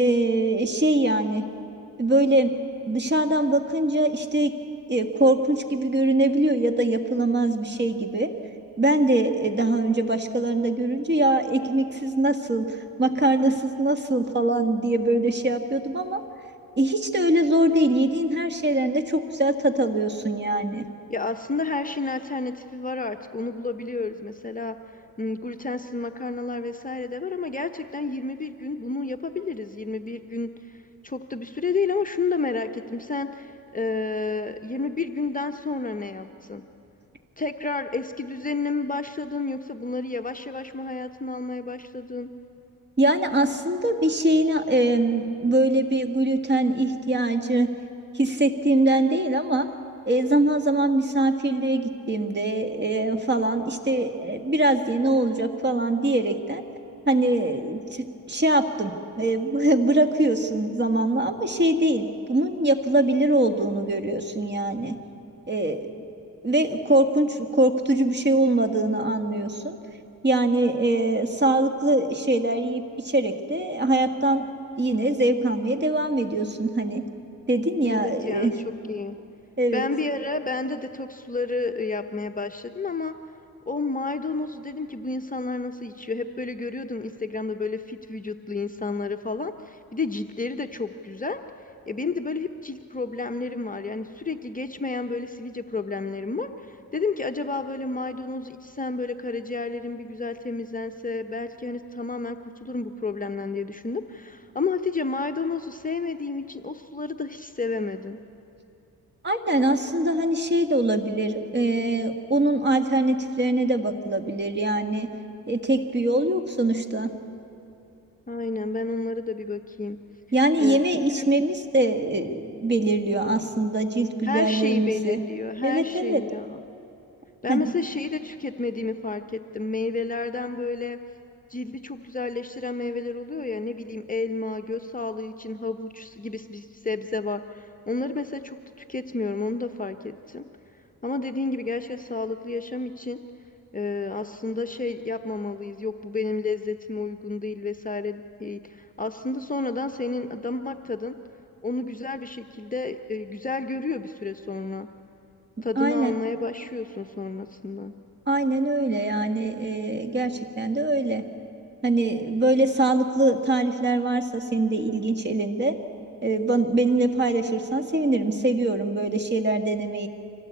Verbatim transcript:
Ee, şey yani böyle dışarıdan bakınca işte e, korkunç gibi görünebiliyor ya da yapılamaz bir şey gibi. Ben de e, daha önce başkalarında görünce ya ekmeksiz nasıl, makarnasız nasıl falan diye böyle şey yapıyordum ama e, hiç de öyle zor değil. Yediğin her şeyden de çok güzel tat alıyorsun yani. Ya aslında her şeyin alternatifi var artık. Onu bulabiliyoruz. Mesela m, glutensiz makarnalar vesaire de var ama gerçekten yirmi bir gün bunu yapabiliriz. yirmi bir gün çok da bir süre değil ama şunu da merak ettim. Sen e, yirmi bir günden sonra ne yaptın? Tekrar eski düzenine mi başladın yoksa bunları yavaş yavaş mı hayatına almaya başladın? Yani aslında bir şeyine e, böyle bir gluten ihtiyacı hissettiğimden değil ama e, zaman zaman misafirliğe gittiğimde e, falan işte e, biraz diye ne olacak falan diyerekten hani ç- şey yaptım e, bırakıyorsun zamanla ama şey değil bunun yapılabilir olduğunu görüyorsun yani. E, ve korkunç korkutucu bir şey olmadığını anlıyorsun. Yani e, sağlıklı şeyler yiyip içerek de hayattan yine zevk almaya devam ediyorsun. Hani dedin ya. Evet, yani çok iyi. Evet. Ben bir ara ben de detoks suları yapmaya başladım ama o maydanozu dedim ki bu insanlar nasıl içiyor? Hep böyle görüyordum Instagram'da böyle fit vücutlu insanları falan. Bir de ciltleri de çok güzel. Ya benim de böyle hep cilt problemlerim var. Yani sürekli geçmeyen böyle sivilce problemlerim var. Dedim ki acaba böyle maydanozu içsem böyle karaciğerlerim bir güzel temizlense belki hani tamamen kurtulurum bu problemden diye düşündüm. Ama Hatice maydanozu sevmediğim için o suları da hiç sevemedim. Aynen aslında hani şey de olabilir. E, onun alternatiflerine de bakılabilir. Yani e, tek bir yol yok sonuçta. Aynen ben onlara da bir bakayım. Yani Ee, yeme içmemiz de e, belirliyor aslında cilt Her şeyi güzelliğimizi. belirliyor, her Evet şeyi evet. ya. Ben Hani mesela şeyi de tüketmediğimi fark ettim. Meyvelerden böyle cildi çok güzelleştiren meyveler oluyor ya ne bileyim elma, göz sağlığı için havuç gibi bir sebze var. Onları mesela çok da tüketmiyorum. Onu da fark ettim. Ama dediğin gibi gerçekten sağlıklı yaşam için e, aslında şey yapmamalıyız. Yok bu benim lezzetime uygun değil vesaire değil. Aslında sonradan senin damak tadın onu güzel bir şekilde e, güzel görüyor bir süre sonra. Tadını aynen almaya başlıyorsun sonrasında. aynen öyle yani e, gerçekten de öyle. Hani böyle sağlıklı tarifler varsa senin de ilginç elinde e, ban- benimle paylaşırsan sevinirim. Seviyorum böyle şeyler denemeyi.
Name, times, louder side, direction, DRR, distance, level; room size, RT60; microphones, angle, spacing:
voice 1, 0.0-1.4 2.0-2.5 2.9-4.5 4.9-8.3 8.8-16.2 16.8-20.8 43.0-47.7 48.1-49.7 50.0-56.6 57.1-64.9 65.5-66.1 66.4-69.8 70.2-74.4 74.8-77.0 77.5-78.5 79.6-79.8 109.2-115.1 115.5-117.1 120.3-125.2 125.6-126.2 127.5-127.6 155.8-156.1 158.3-161.2 161.8-165.7 166.2-170.1, right 1 dB, 30° right, 7 dB, 1.7 m, -23 dB
voice 2, 21.1-24.8 25.2-36.6 37.4-42.3 77.8-79.2 79.7-83.1 83.7-91.4 91.9-108.2 118.3-120.0 120.6-121.3 124.2-126.6 127.4-131.0 131.5-140.4 141.0-143.2 143.7-151.1 151.6-154.9 155.6-157.9, left 3 dB, 25° left, 6 dB, 0.8 m, -30 dB
25.0 x 17.0 x 8.4 m, 2.9 s
cardioid pair, 85°, 35 cm